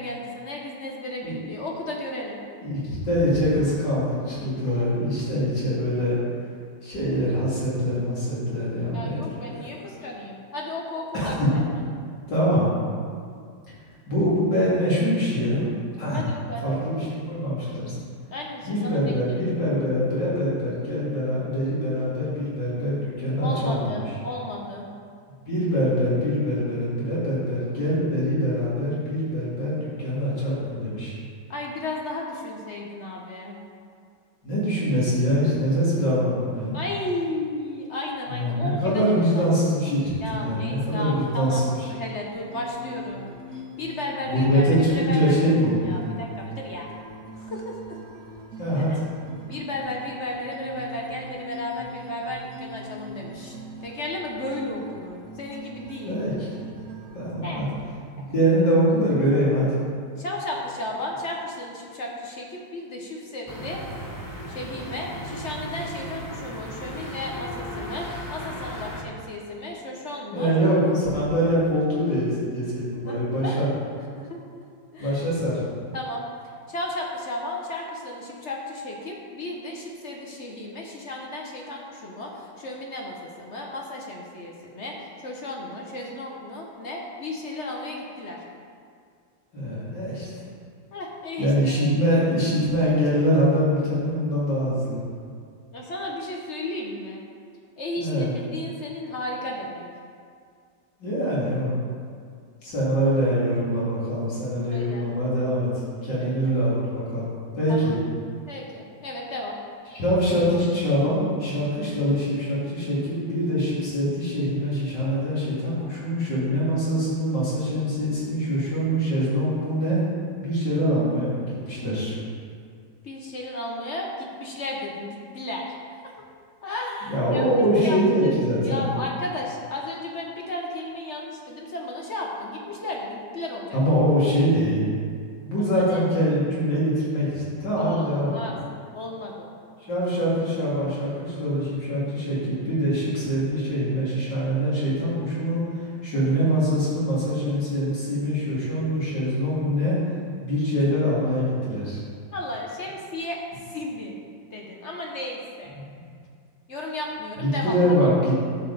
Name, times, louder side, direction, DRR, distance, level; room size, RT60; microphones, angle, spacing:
voice 1, 0.0-2.4 4.7-4.9 8.9-11.6 16.1-16.7 18.3-19.4 23.4-24.9 31.5-33.6 36.7-39.0 39.3-39.4 40.2-43.2 43.8-44.6 44.9-45.4 45.8-46.9 47.3-48.0 48.8-49.0 49.5-56.2 57.4-57.7 60.2-63.8 64.5-70.5 73.1-73.6 74.1-74.4 74.9-75.2 75.9-76.2 76.7-88.4 90.9-91.7 95.7-97.2 97.8-98.3 98.5-99.9 104.7-105.0 106.2-106.6 107.7-107.9 108.5-109.6 123.0-125.6 126.6-127.4 127.8-128.3 128.6-133.8 135.6-136.0 137.8-138.6 138.9-139.5 152.3-153.4 153.7-154.1 154.5-155.7 156.7-158.1, left 1 dB, 45° left, -1 dB, 1.0 m, -34 dB
voice 2, 2.6-6.2 6.8-9.6 11.1-11.5 12.3-12.7 14.1-15.7 16.0-16.2 16.6-18.0 18.6-24.0 25.5-31.1 34.4-36.7 38.3-41.7 44.2-46.2 48.6-48.9 56.0-56.5 57.1-57.7 58.2-59.7 70.3-73.7 75.0-75.6 89.5-90.3 91.4-95.0 98.0-98.3 101.0-101.7 102.6-105.7 106.0-107.3 107.6-107.9 109.9-120.0 120.4-122.1 127.1-128.9 133.7-134.9 135.4-138.6 139.8-150.0 150.4-152.0 155.7-155.8 157.4-158.3, equal, 70° left, -8 dB, 3.3 m, -24 dB
sound 1, 41.3-57.3, equal, 60° right, 1.6 m, -41 dB
sound 2, 63.5-69.0, equal, 20° left, 0.6 m, -36 dB
9.8 x 7.2 x 4.1 m, 2.2 s
omnidirectional pair, 2.0 m